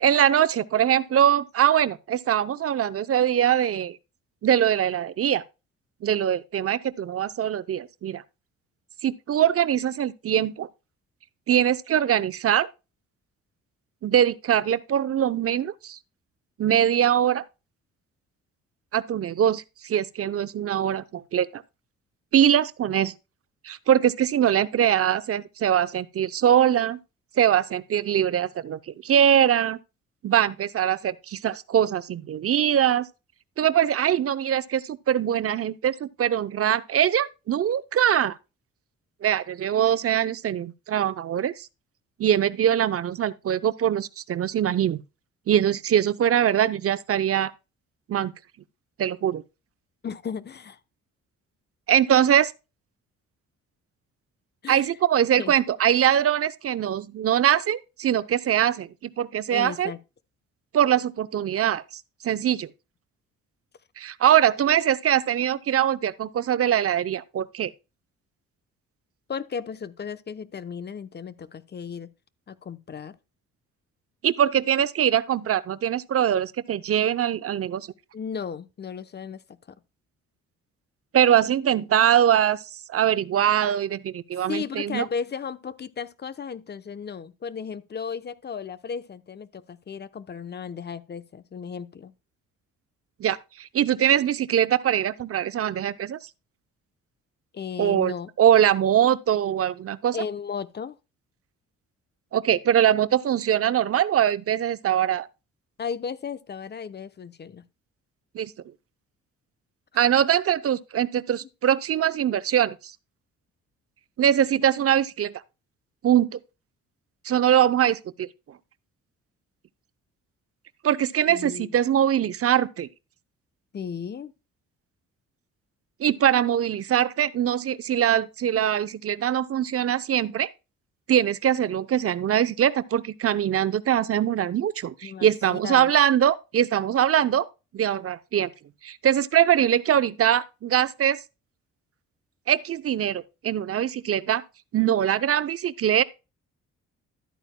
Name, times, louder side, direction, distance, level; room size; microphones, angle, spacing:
voice 1, 0.0-4.0 4.4-5.4 6.0-8.2 9.0-10.7 11.5-12.7 14.0-16.0 16.6-17.4 18.9-21.6 22.3-23.1 23.6-27.0 27.4-29.8 30.2-33.1 33.6-38.4 39.2-41.7 42.2-45.0 45.5-47.5 48.1-48.3 49.0-49.4 51.9-52.5 54.7-58.9 59.2-59.9 60.7-62.7 64.0-67.7 74.2-77.9 81.1-85.1 93.2-96.2 97.8-100.2 102.3-105.3 108.3-108.5 110.0-112.9 114.2-115.4 116.0-116.4 117.2-118.3 120.8-122.9 126.0-130.5 131.1-137.5 137.7-138.5 138.8-141.2 142.5-144.4 144.7-146.0, right 10 dB, 50° right, 0.7 m, -22 dB
voice 2, 50.0-50.8 54.6-54.9 55.4-55.5 59.5-60.0 69.3-72.1 72.5-73.1 78.1-79.8 84.3-92.1 97.5-98.3 100.1-101.0 105.8-107.6 121.3-121.8 123.7-124.3 135.0-135.9, left 6 dB, 35° left, 0.8 m, -35 dB
12.5 x 8.8 x 2.2 m
cardioid pair, 90°, 30 cm